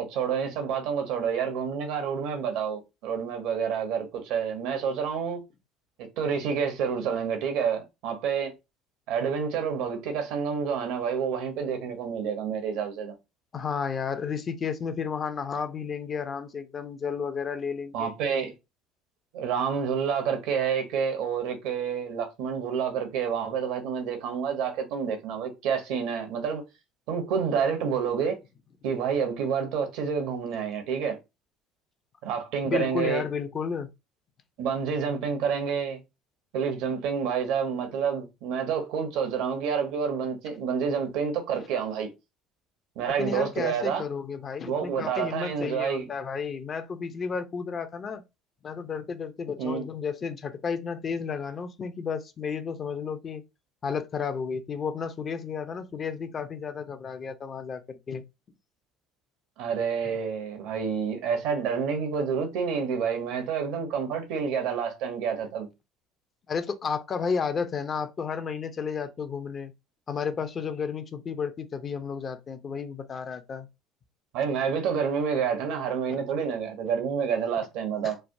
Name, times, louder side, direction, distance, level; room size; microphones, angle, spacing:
voice 1, 0.0-5.4 6.2-8.5 9.1-13.2 17.9-18.5 19.3-26.6 27.1-28.4 28.8-31.2 32.2-33.2 34.6-36.0 36.5-42.1 43.0-44.0 44.7-46.0 49.6-49.9 59.6-65.7 74.3-78.2, right 7 dB, 75° right, 0.9 m, -28 dB
voice 2, 13.5-18.1 32.6-33.9 43.2-48.2 48.6-53.4 53.8-58.2 66.5-69.7 70.1-73.7 76.1-76.2 78.0-78.1, left 6 dB, 40° left, 0.5 m, -32 dB
3.2 x 2.1 x 2.6 m
supercardioid pair, 80°, 0 cm